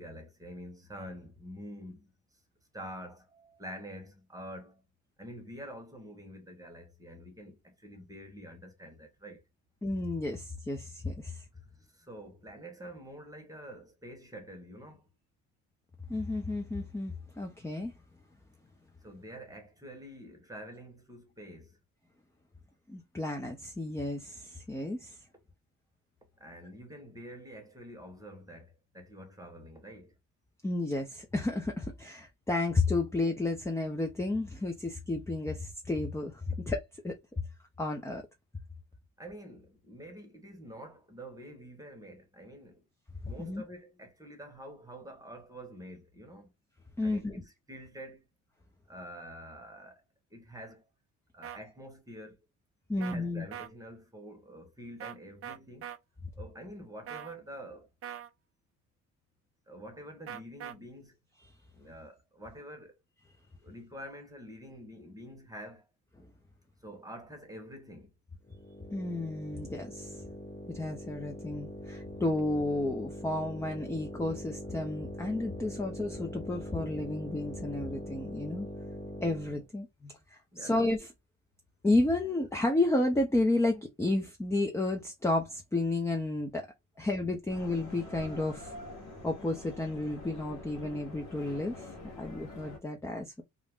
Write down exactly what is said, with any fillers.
galaxy. I mean, sun, moon, s- stars, planets, Earth. I mean, we are also moving with the galaxy, and we can actually barely understand that, right? Mm, yes, yes, yes. So, planets are more like a space shuttle, you know. Mm-hmm. Okay. So, they are actually traveling through space. Planets. Yes, yes. And you can barely actually observe that that you are traveling, right? Mm, yes. Thanks to platelets and everything, which is keeping us stable. That's it. On Earth. I mean, maybe it is not the way we were made. I mean, most of it actually the how how the earth was made, you know. I mean, Mm-hmm. it's tilted, uh, it has uh, atmosphere, it has Mm-hmm. gravitational for, uh, field and everything. Uh, I mean, whatever the uh, whatever the living beings, uh, whatever requirements a living be- beings have, so earth has everything. Mm, yes, it has everything to form an ecosystem, and it is also suitable for living beings and everything, you know, everything. Yeah. So, if even have you heard the theory like if the earth stops spinning and everything will be kind of opposite and we will be not even able to live? Have you heard that as well?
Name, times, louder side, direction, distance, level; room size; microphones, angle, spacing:
voice 1, 0.0-2.1 2.7-4.8 5.2-9.4 11.9-15.1 19.0-21.8 26.4-30.2 39.2-42.8 43.2-46.5 47.0-48.3 48.9-50.0 50.3-50.8 51.3-52.4 53.0-55.9 56.4-57.9 59.7-61.2 61.7-62.9 63.6-65.9 66.8-68.1 80.5-80.8, equal, 10° right, 1.0 m, -47 dB
voice 2, 9.8-11.4 16.1-17.9 22.9-25.2 30.6-37.1 37.8-38.2 43.4-43.6 47.0-47.4 52.9-53.4 66.2-66.3 68.9-70.2 70.7-78.7 79.2-81.1 81.8-86.7 87.0-88.7 89.2-93.4, left 2 dB, 10° left, 0.5 m, -32 dB
sound 1, 51.4-51.6 53.0-53.2 53.5-53.7 55.0-55.2 55.4-56.0 57.1-57.4 58.0-58.3 60.3-60.7, right 10 dB, 50° right, 0.4 m, -41 dB
sound 2, 68.4-79.7, left 1 dB, 35° left, 0.9 m, -42 dB
sound 3, 87.5-92.8, left 2 dB, 65° left, 1.0 m, -45 dB
2.4 x 2.1 x 3.4 m
cardioid pair, 90°, 30 cm